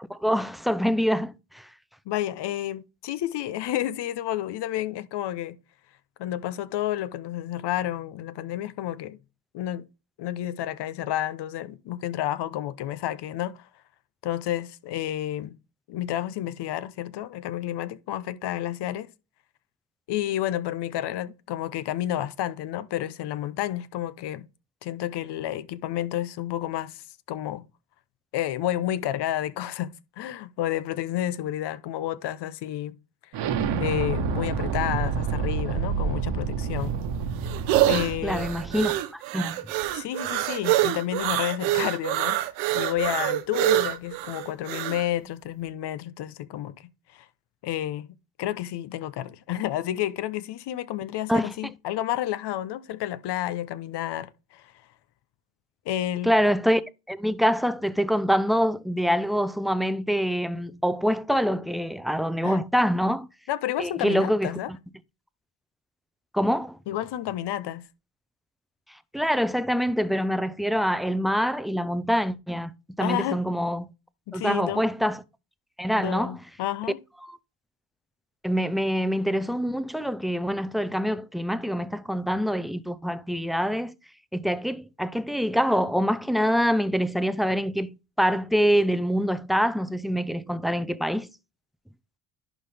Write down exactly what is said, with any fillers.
Un poco sorprendida. Vaya, eh, sí, sí, sí, sí, supongo. Yo también es como que cuando pasó todo lo que nos encerraron en la pandemia, es como que no, no quise estar acá encerrada, entonces busqué un trabajo como que me saque, ¿no? Entonces, eh, mi trabajo es investigar, ¿cierto? El cambio climático, cómo afecta a glaciares. Y bueno, por mi carrera como que camino bastante, ¿no? Pero es en la montaña, es como que siento que el equipamiento es un poco más como eh, muy, muy cargada de cosas o de protección de seguridad, como botas así eh, muy apretadas hasta arriba, ¿no? Con mucha protección. Claro, Eh, imagino, imagino. sí, sí, sí, sí, y también desarrollas el cardio, ¿no? Y voy a altura, que es como cuatro mil metros, tres mil metros, entonces estoy como que eh, creo que sí, tengo cardio. Así que creo que sí, sí, me convendría hacer así, Ay, algo más relajado, ¿no? Cerca de la playa, caminar. El... claro, estoy, en mi caso te estoy contando de algo sumamente mm, opuesto a lo que, a donde vos estás, ¿no? No, pero igual son Eh, qué loco que caminatas, ¿ah? justamente. ¿Cómo? Igual son caminatas. Claro, exactamente, pero me refiero a el mar y la montaña. Justamente son Ah, como cosas sí, no, opuestas en general, ¿no? no, ajá, Me, me- me interesó mucho lo que, bueno, esto del cambio climático me estás contando y, y tus actividades. Este, ¿a qué, a qué te dedicas? O, o más que nada me interesaría saber en qué parte del mundo estás. No sé si me quieres contar en qué país.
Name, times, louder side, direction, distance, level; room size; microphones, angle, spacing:
voice 1, 0.1-1.7 38.2-39.5 51.3-51.5 56.2-56.8 57.1-63.3 63.8-64.6 66.3-66.8 69.1-73.9 74.3-75.2 75.8-76.4 77.2-77.4 78.4-83.9 84.3-91.3, equal, ahead, 0.5 m, -25 dB
voice 2, 2.1-5.6 6.2-9.2 9.5-9.8 10.2-13.7 14.2-15.6 15.9-19.1 20.1-24.5 24.8-27.6 28.3-32.9 33.8-36.9 37.9-38.6 39.9-42.4 42.7-47.3 47.6-48.1 48.4-54.7 55.9-56.4 62.4-62.6 63.5-64.7 66.9-67.8 73.0-73.4 74.3-74.8 76.0-77.0, left 12 dB, 60° left, 0.8 m, -30 dB
Explosion, 33.3-38.8, right 6 dB, 65° right, 1.4 m, -28 dB
sound 1, 36.8-45.0, right 15 dB, 85° right, 0.9 m, -26 dB
11.0 x 4.0 x 3.4 m
supercardioid pair, 75°, 45 cm